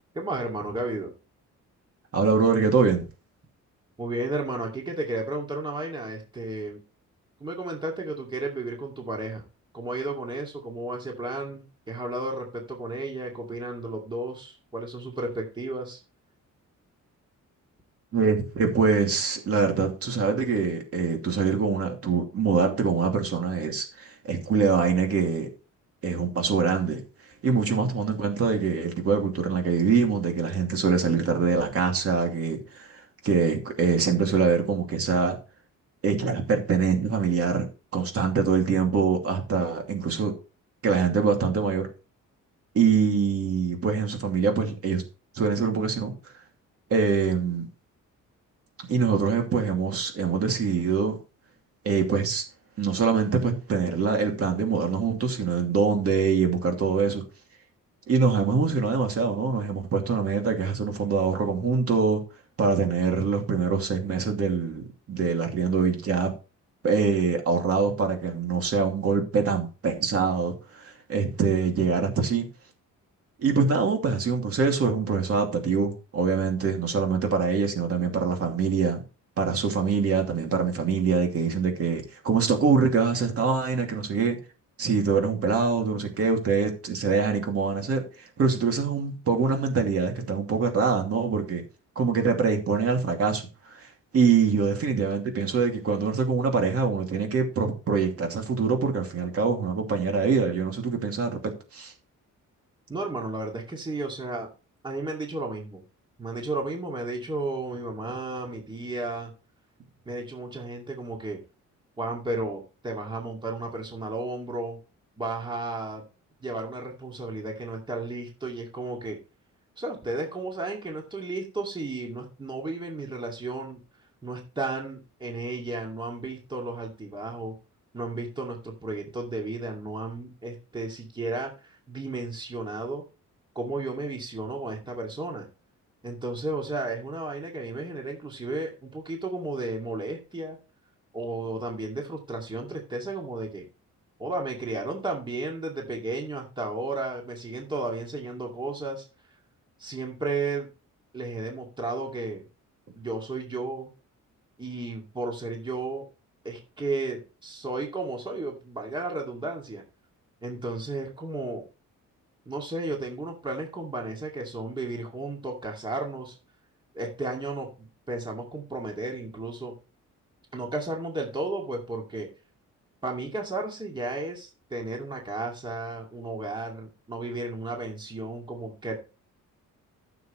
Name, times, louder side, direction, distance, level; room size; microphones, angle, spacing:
voice 1, 0.1-1.1 4.0-6.8 7.4-9.4 9.7-16.0 102.9-104.5 104.8-105.8 106.2-109.3 110.1-111.4 112.0-114.8 115.2-116.0 116.4-119.2 119.8-123.8 124.2-127.6 127.9-133.0 133.5-135.5 136.0-140.6 141.1-143.7 144.2-149.0 149.8-150.7 151.1-152.4 152.9-153.9 154.6-156.1 156.4-159.8 160.4-161.6 162.5-166.4 166.9-169.8 170.5-172.3 173.0-178.9, right 2 dB, 15° right, 2.4 m, -33 dB
voice 2, 2.1-3.1 18.1-25.5 26.0-27.0 27.4-35.4 36.0-37.7 37.9-40.3 40.8-41.9 42.7-45.0 45.3-46.1 46.9-47.7 48.9-51.2 51.8-52.4 52.8-57.2 58.1-62.2 62.6-66.3 66.8-72.5 73.4-79.0 79.4-84.4 84.8-88.0 88.4-91.6 92.0-93.4 93.7-93.9 94.1-101.9, right 5 dB, 50° right, 2.7 m, -24 dB
14.5 x 7.3 x 3.2 m
cardioid pair, 175°, 31 cm